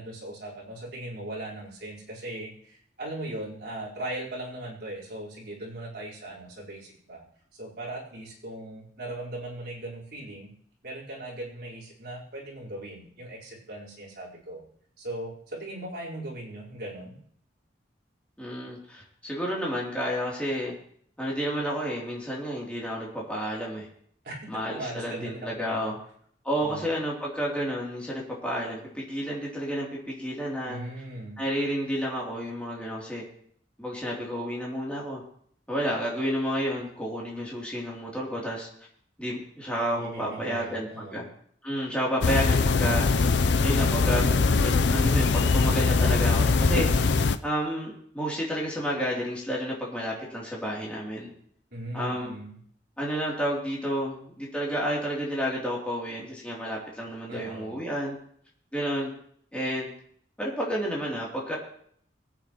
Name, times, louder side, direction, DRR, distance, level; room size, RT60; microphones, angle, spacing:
voice 1, 0.0-7.2 7.5-10.5 10.8-14.6 15.0-17.2 24.2-24.3 24.7-25.9 26.6-26.8 30.7-31.4 39.9-41.3 51.7-52.6 57.3-57.8, right 1 dB, 60° right, -5 dB, 4.5 m, -39 dB
voice 2, 18.4-20.7 21.2-23.9 24.5-25.9 26.4-30.8 31.4-33.2 33.8-35.2 35.7-38.7 39.2-41.2 41.6-43.1 43.6-46.9 47.4-51.3 51.9-52.3 53.0-58.2 58.7-59.1 59.5-59.9 60.4-61.6, equal, 5° left, -5 dB, 3.2 m, -31 dB
sound 1, 42.2-47.4, left 4 dB, 70° left, 0.6 m, -22 dB
25.0 x 8.7 x 3.1 m, 0.63 s
head